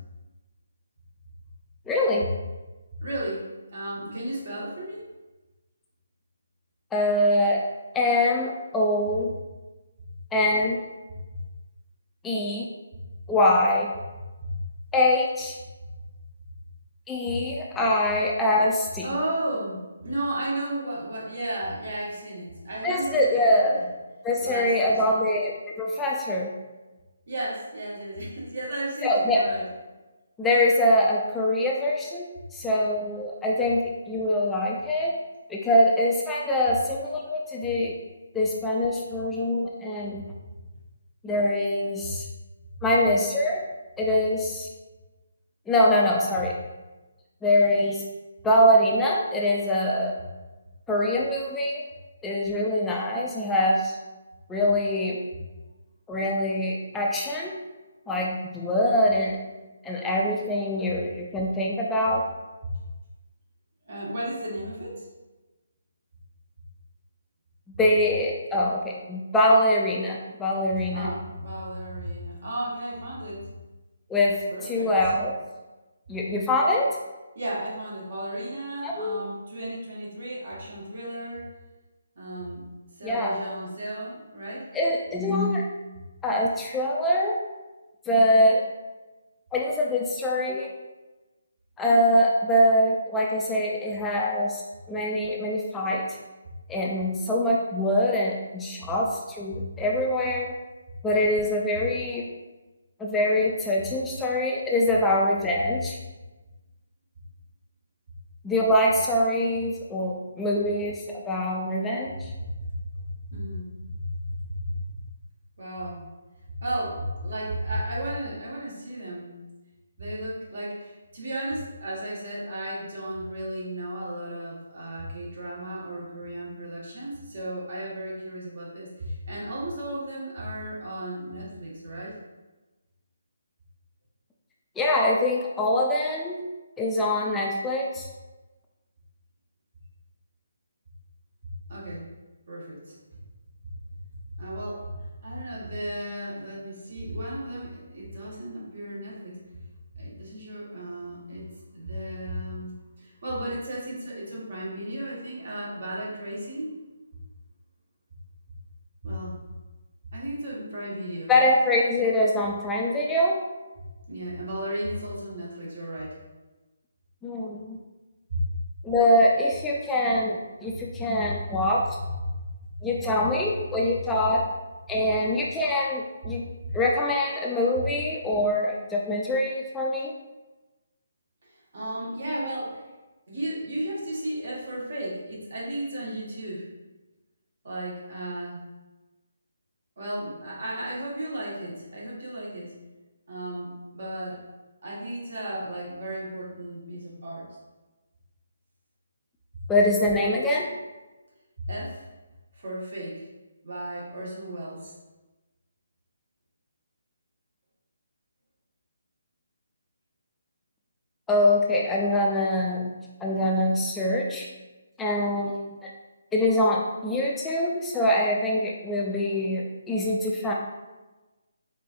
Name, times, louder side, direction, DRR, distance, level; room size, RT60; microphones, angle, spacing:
voice 1, 1.9-2.3 6.9-7.6 7.9-9.3 10.3-10.8 12.2-12.7 13.3-13.9 14.9-15.6 17.1-19.1 22.8-23.8 24.2-26.5 29.0-29.4 30.4-32.3 32.5-35.1 35.5-37.9 38.3-40.2 41.2-42.3 42.8-43.6 44.0-44.7 45.7-46.5 47.4-48.0 48.4-50.1 50.9-51.8 52.2-54.0 54.5-55.2 56.1-57.5 58.1-59.4 59.8-62.2 67.7-71.1 74.1-75.3 76.1-76.9 78.8-79.2 83.0-83.4 84.7-85.6 86.2-87.4 88.1-88.6 89.5-90.7 91.8-94.6 94.9-96.2 96.7-100.5 101.0-102.3 103.0-106.0 108.4-112.3 134.8-136.4 136.8-138.1 161.3-163.4 167.2-167.8 168.8-171.8 172.8-174.4 174.9-176.4 176.7-180.1 199.7-200.7 211.3-212.9 213.2-214.5 215.0-215.6 215.8-215.9 216.3-220.5, left 1 dB, 10° left, -2 dB, 0.3 m, -24 dB
voice 2, 3.0-5.1 14.4-14.6 19.0-23.8 24.4-25.2 27.3-29.6 42.8-42.9 62.6-62.7 63.8-65.1 70.7-73.5 74.5-74.9 77.3-81.5 82.1-82.6 82.9-84.7 112.2-115.0 115.6-116.0 116.6-119.3 120.0-132.1 141.7-142.1 142.5-143.0 144.4-149.3 149.9-151.4 151.7-156.7 159.0-159.4 160.1-161.3 164.1-166.2 168.3-168.4 170.7-170.8 171.2-171.3 172.2-172.4 172.7-172.8 176.6-176.7 181.4-182.9 183.3-186.7 187.6-188.6 190.0-192.7 193.3-194.4 194.8-197.6 201.6-202.1 202.5-203.3 203.6-204.9, right 1 dB, 60° right, -6 dB, 1.5 m, -34 dB
4.7 x 2.7 x 2.5 m, 1.1 s
figure-of-eight pair, 150°, 0 cm